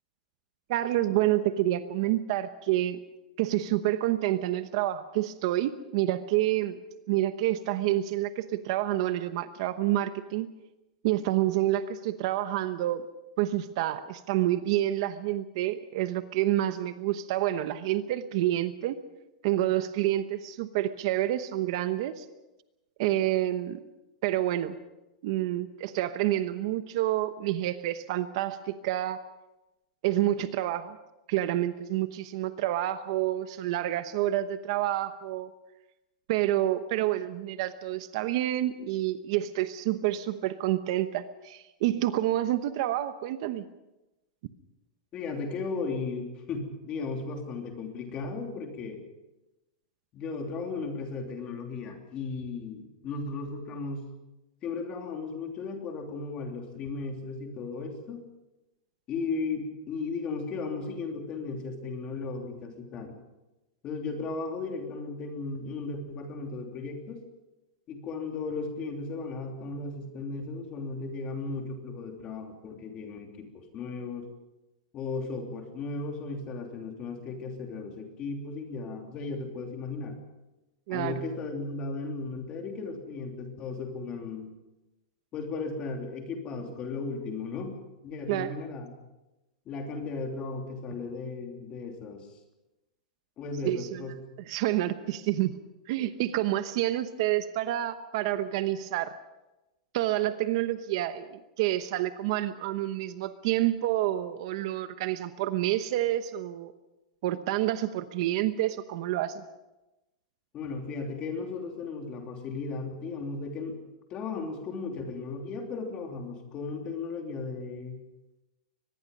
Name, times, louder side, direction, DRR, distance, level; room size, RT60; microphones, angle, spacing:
voice 1, 0.7-3.0 3.4-6.8 7.1-10.5 11.0-13.0 13.4-19.0 19.4-22.2 23.0-23.8 24.2-24.8 25.2-29.2 30.0-31.0 31.3-35.5 36.3-43.6 80.9-81.2 88.3-88.5 93.6-94.0 94.5-95.6 95.9-99.2 99.9-106.7 107.2-109.4, right 14 dB, 45° right, 11 dB, 1.0 m, -28 dB
voice 2, 45.1-49.0 50.1-54.0 54.6-58.2 59.1-63.2 63.8-67.2 67.9-74.3 74.9-80.2 80.9-84.5 85.3-87.7 88.0-88.9 89.6-92.3 93.4-94.1 110.5-113.8 114.1-118.0, left 4 dB, 25° left, 3 dB, 3.1 m, -36 dB
23.5 x 20.5 x 5.4 m, 0.99 s
supercardioid pair, 170°, 4 cm